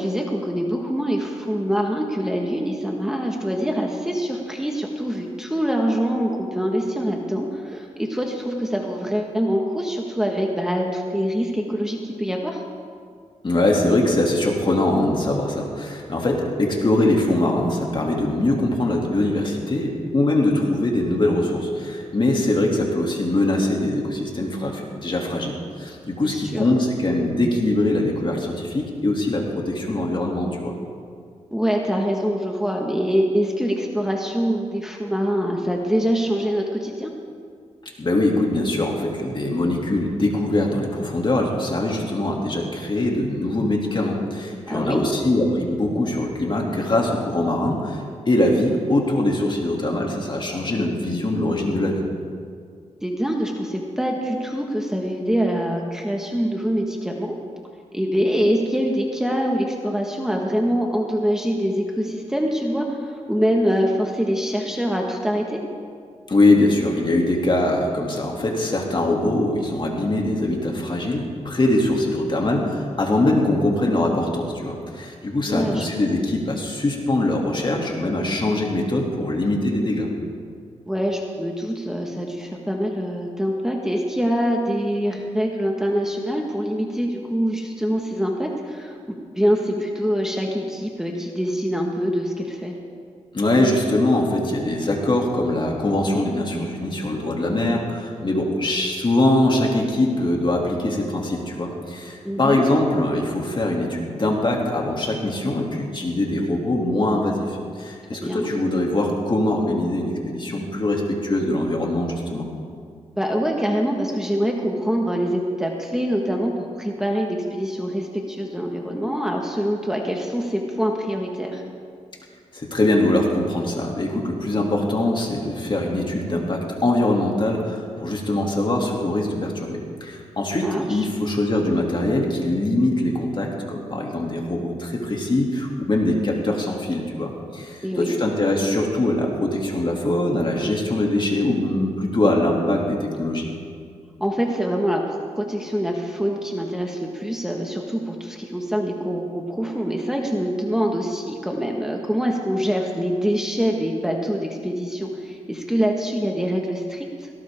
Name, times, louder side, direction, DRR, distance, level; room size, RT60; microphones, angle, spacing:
voice 1, 0.0-12.6 26.2-26.7 31.5-37.1 44.7-45.0 53.0-57.4 57.9-65.6 75.5-75.8 80.9-92.7 102.2-102.6 108.1-108.5 113.2-116.5 116.8-121.6 130.5-131.1 137.8-138.2 144.2-157.3, equal, 5° right, 0 dB, 1.8 m, -24 dB
voice 2, 13.4-30.7 38.0-48.0 48.3-52.0 66.3-80.1 93.3-112.5 122.5-143.5, left 1 dB, 40° left, -1 dB, 2.9 m, -22 dB
18.0 x 17.5 x 3.8 m, 2.1 s
cardioid pair, 75°, 13 cm